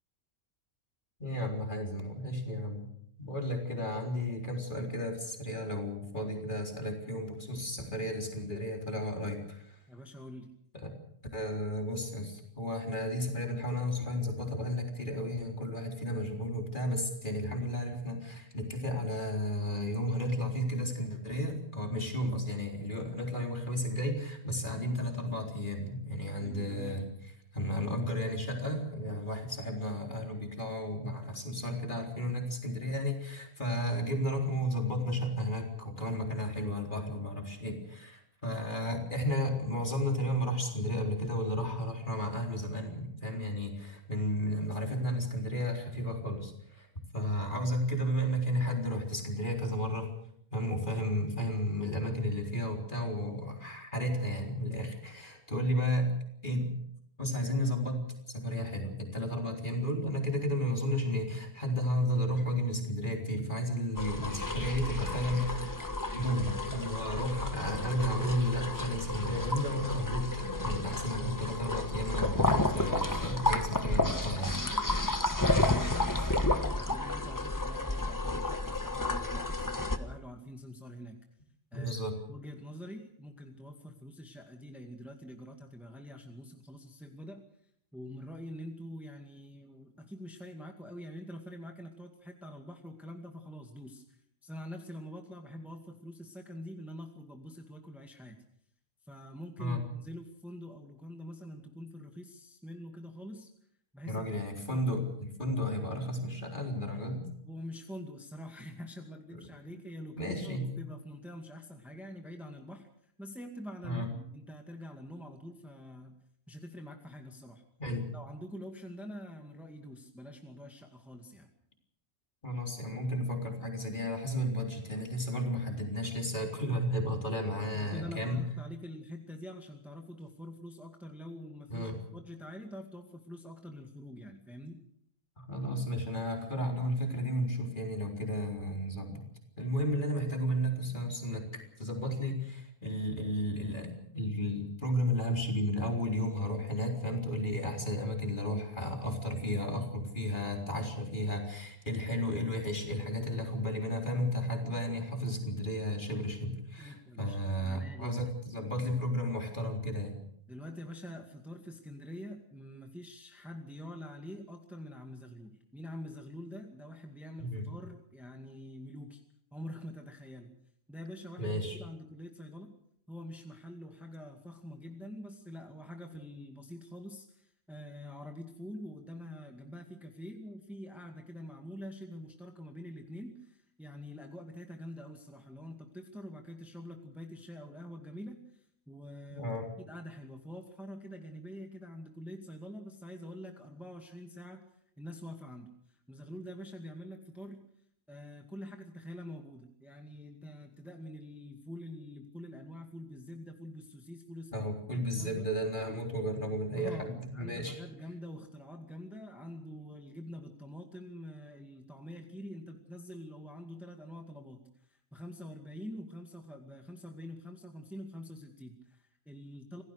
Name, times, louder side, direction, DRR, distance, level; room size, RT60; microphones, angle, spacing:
voice 1, 1.2-2.9 3.2-9.8 10.8-10.9 11.3-27.1 27.5-46.9 47.1-50.1 50.5-56.1 56.4-56.7 57.2-65.8 66.1-74.9 81.7-82.2 99.6-99.8 104.0-107.2 109.7-109.8 110.2-110.7 113.8-114.1 117.8-118.0 122.4-128.4 131.7-132.0 135.4-139.2 139.6-160.2 167.4-167.7 171.4-171.8 189.3-189.7 204.5-207.8, equal, 35° left, 2 dB, 4.2 m, -33 dB
voice 2, 9.9-10.5 26.4-27.1 73.9-75.0 75.3-81.2 81.7-82.0 82.3-87.4 87.9-94.0 94.4-98.4 99.0-103.5 103.9-104.3 104.7-105.1 107.4-116.2 116.5-117.6 118.1-121.5 127.5-134.8 156.8-158.2 158.7-158.9 160.5-169.2 169.5-170.6 170.9-172.7 173.1-194.6 195.0-197.6 198.1-205.5 206.7-219.8, left 1 dB, ahead, 3 dB, 2.1 m, -46 dB
sound 1, 64.0-80.0, left 2 dB, 15° left, 1.3 m, -31 dB
26.5 x 18.0 x 6.6 m, 0.69 s
omnidirectional pair, 1.4 m